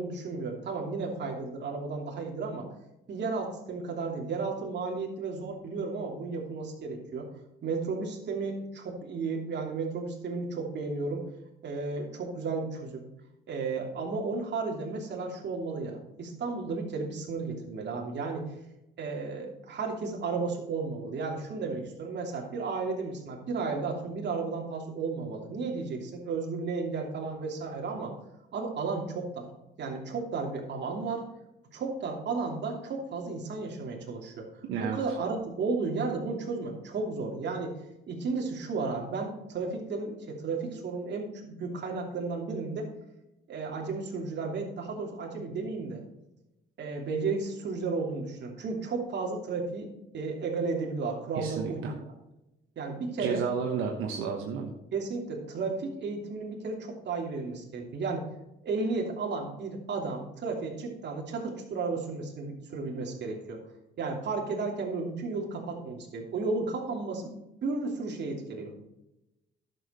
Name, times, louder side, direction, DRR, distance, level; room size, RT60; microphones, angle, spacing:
voice 1, 0.0-2.7 3.1-7.3 7.6-11.3 11.6-13.0 13.5-18.5 19.0-28.1 28.5-29.5 29.8-31.2 31.7-34.5 34.8-37.8 38.1-42.9 43.5-46.0 46.8-49.9 50.1-52.1 52.8-53.4 54.9-58.3 58.6-63.6 64.0-67.3 67.6-68.7, right 4 dB, 60° right, 0 dB, 2.9 m, -33 dB
voice 2, 34.7-35.2 51.3-51.9 53.2-54.7, right 6 dB, 90° right, 1 dB, 1.2 m, -32 dB
11.0 x 7.3 x 4.3 m, 0.92 s
cardioid pair, 90°, 20 cm